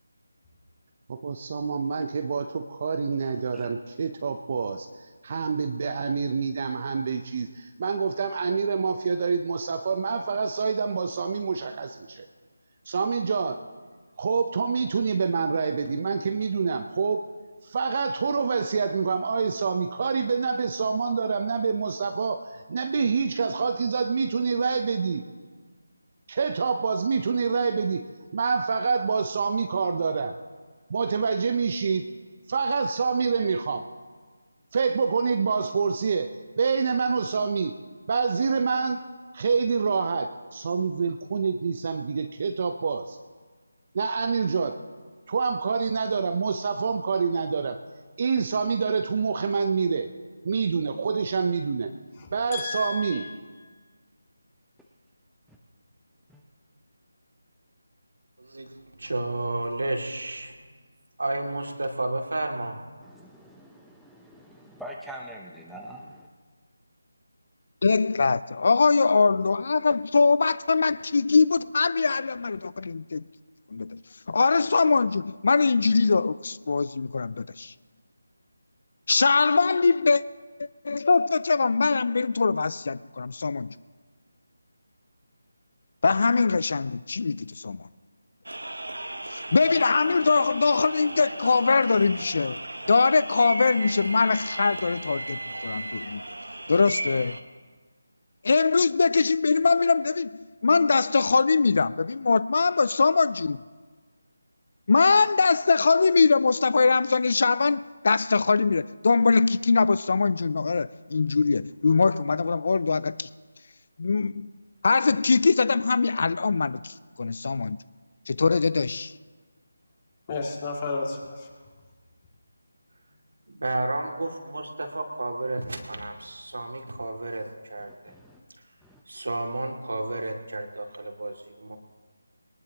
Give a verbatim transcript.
بابا سامان، من که با تو کاری ندارم. کتاب باز، هم به, به امیر میدم هم به چیز. من گفتم امیر مافیا دارید مصطفی، من فقط سایدم با سامی مشخص میشه. سامی جان خب تو میتونی به من رأی بدی، من که میدونم. خب فقط تو رو وصیت میکنم آی سامی، کاری به نه به سامان دارم نه به مصطفی نه به هیچ کس. خاکیزاد میتونی رأی بدی، کتاب باز میتونی رأی بدی. من فقط با سامی کار دارم، متوجه میشید؟ فقط سامی رو میخوام. فکر بکنید بازپرسیه بین من و سامی، وزیر من خیلی راحت. سامی ول کنید نیستم دیگه، کتاب باز. نه امیر جان تو هم کاری ندارم، مصطفی هم کاری ندارم. این سامی داره تو مخ من میره، میدونه، خودشم میدونه. بعد سامی چالش آی مصطفی بفرما. باید کم نمیدی نه؟ دقت آقای آرلو، اول صحبت من تیکی بود همین الان من داخل این داداش. آره سامان جون من اینجوری رو بازی میکنم داداش. شهروندی به تو چه منم بریم تو رو وصیت میکنم سامان جون. به همین قشنگی. چی میگی تو سامان؟ ببین امیر داخل, داخل این دک کاور داره میشه، داره کاور میشه، من خر داره تارگت میخورم تو این دک. درسته؟ امروز بکشیم بریم. من میرم ببین من دست خالی میرم. ببین مطمئن باش سامان جون، من دست خالی میره. مصطفی رمضانی شهروند دست خالی میره، دنبال کیکی نباش سامان جون. آره اینجوریه. روی مارک اومدم گفتم قول دو اگر کی حرف کیکی زدم همین الان منو کیک کنه سامان جون. چطوره داداش؟ مرسی. نفر برام گفت مصطفی کاورت میکنم، سامی کاورت کرد، سامان کاورت کرد داخل بازی. ما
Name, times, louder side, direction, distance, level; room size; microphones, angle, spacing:
voice 1, 1.2-4.9 5.2-12.3 12.9-13.6 14.2-17.2 17.6-25.2 26.3-28.0 28.3-30.3 30.9-32.1 32.5-33.8 34.7-37.7 38.1-39.0 39.3-43.2 43.9-44.8 45.3-47.8 48.2-50.1 50.4-51.9 52.3-53.2, right 5 dB, 40° right, 0.7 m, -26 dB
voice 2, 52.2-53.4 120.3-121.5, left 3 dB, 25° left, 2.4 m, -33 dB
voice 3, 58.4-60.6 61.2-62.8 123.5-127.9 129.1-131.8, right 2 dB, 70° right, 2.4 m, -31 dB
voice 4, 63.0-66.3 127.8-128.4 128.8-129.0, equal, ahead, 0.8 m, -44 dB
voice 5, 67.8-73.2 73.7-74.0 74.3-77.7 79.1-80.2 80.6-83.7 86.0-87.8 89.3-92.6 92.9-96.2 96.7-97.4 98.4-103.6 104.9-113.3 114.0-114.5 114.8-117.8 118.3-119.1, left 4 dB, 50° left, 0.4 m, -22 dB
sound 1, 88.5-97.4, right 1 dB, 90° right, 1.3 m, -36 dB
21.5 x 19.0 x 2.9 m
figure-of-eight pair, 160°, 0 cm